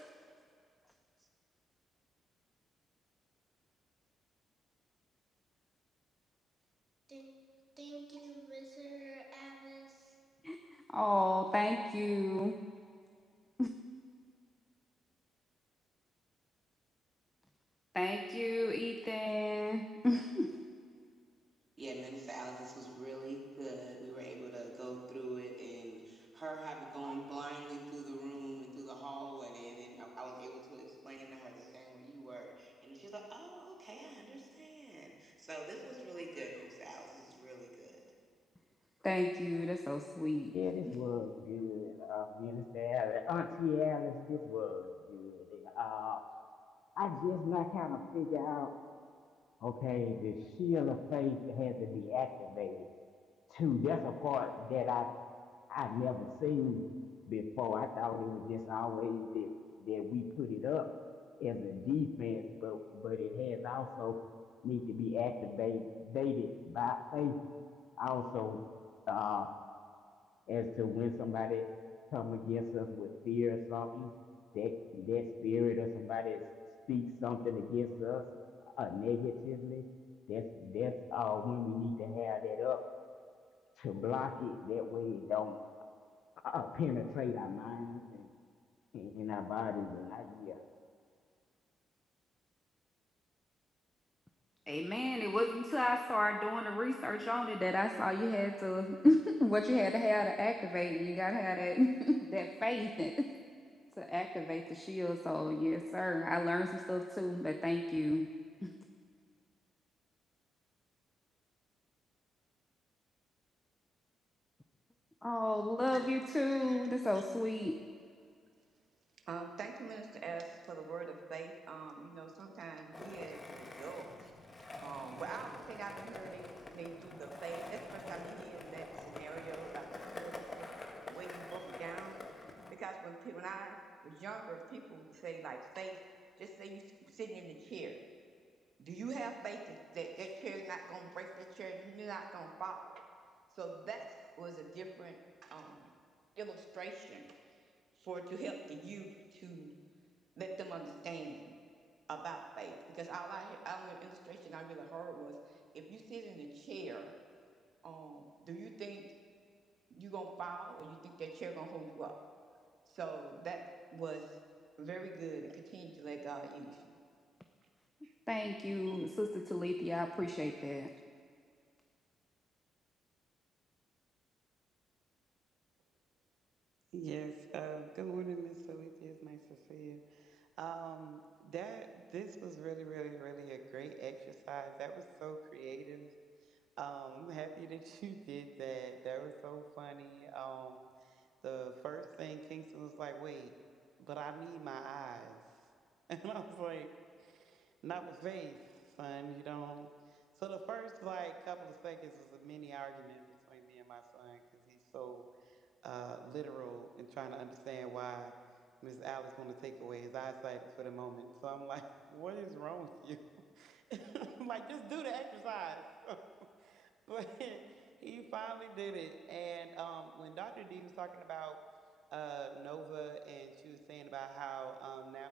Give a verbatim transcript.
Thank you, Mister Alice. Oh, thank you. Thank you, Ethan. Yeah, Minister Alice, this was really good. We were able to go through it, and her having going blindly through the room and through the hallway, and then I, I was able to explain to her the same way you were, and she's like, "Oh, okay, I understand." So this was really good, Minister Alice. This is really good. Thank you. That's so sweet. Yeah, this was good. Uh, Minister Alice, Auntie Alice, this was good. And, uh, I just not kind of figure out, okay, the shield of faith has to be activated too. That's a part that I I never seen before. I thought it was just always that, that we put it up as a defense, but but it has also need to be activated by faith also. Uh, as to when somebody come against us with fear or something, that that spirit or somebody speaks something against us uh, negatively, that's that's uh, when we need to have that up to block it. That way it don't uh, penetrate our minds and, and, and our bodies and our yeah. Amen. It wasn't until I started doing the research on it that I saw you had to, what you had to have to activate. You got to have that, that faith to activate the shield. So, yes, sir. I learned some stuff too, but thank you. Oh, love you too. That's so sweet. Um, thank you, Minister S, for the word of faith. Um, you know, sometimes we as adults, um, well, I don't think I've ever heard anything through the faith. That's the first time you hear that scenario about the way you broke it down. Because when people, when I was younger, people would say like faith. Just say you sitting in the chair. Do you have faith that that, that chair is not going to break? That chair, you're not going to fall. So that was a different um, illustration for to help the youth to let them understand about faith. Because all I only illustration I really heard was, if you sit in the chair, um, do you think you're gonna fall, or you think that chair gonna hold you up? So that was very good, and continue to let God use you. Thank you, Sister Talithia. I appreciate that. Yes, uh, good morning, Miz Talithia. It's nice to see you. Um, that this was really, really, really a great exercise. That was so creative. Um, I'm happy that you did that. That was so funny. Um, the first thing Kingston was like, "Wait, but I need my eyes," and I was like, "Not with faith, son. You don't." So the first like couple of seconds was a mini argument between me and my son because he's so. Uh, literal and trying to understand why Miss Alice want to take away his eyesight for the moment. So I'm like, what is wrong with you? I'm like, just do the exercise. But he finally did it. And um, when Doctor D was talking about uh, Nova, and she was saying about how um, now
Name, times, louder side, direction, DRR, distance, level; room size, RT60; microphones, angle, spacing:
voice 1, 7.8-10.1 21.8-38.1, right 2 dB, 30° right, -1 dB, 2.8 m, -47 dB
voice 2, 10.9-12.6 13.6-13.7 17.9-20.5 39.0-40.5 40.9-41.0 94.7-103.3 104.0-108.3 108.6-108.7 115.2-117.8 168.3-170.9, left 1 dB, 10° left, 6 dB, 0.8 m, -33 dB
voice 3, 40.5-46.2 47.0-48.7 49.6-52.9 53.5-55.1 55.7-56.8 57.3-59.5 59.8-60.9 61.4-64.2 64.6-67.3 68.0-68.6 69.1-69.5 70.5-71.6 72.1-74.1 74.5-76.4 76.9-78.5 78.8-79.8 80.3-82.8 83.8-85.6 86.4-88.3 88.9-90.6, left 7 dB, 75° left, 9 dB, 0.9 m, -36 dB
voice 4, 116.5-116.8 119.3-124.1 124.8-130.7 131.1-138.0 138.8-143.1 143.5-145.8 146.4-147.4 148.0-149.7 150.4-151.5 152.1-157.1 157.8-159.1 159.9-162.2 162.9-164.4 164.8-166.9 168.0-168.1 168.9-169.1, right 4 dB, 60° right, 4 dB, 1.5 m, -46 dB
Skateboard, 122.9-132.7, left 2 dB, 30° left, 1.5 m, -48 dB
voice 5, 176.9-186.1 186.8-193.5 194.1-195.4 196.1-196.9 197.2-208.3 208.8-211.8 212.1-213.2 213.6-216.2 216.6-221.6 222.1-225.3, right 7 dB, 80° right, 8 dB, 1.0 m, -45 dB
14.0 x 12.0 x 4.8 m, 2.2 s
cardioid pair, 90°, 0 cm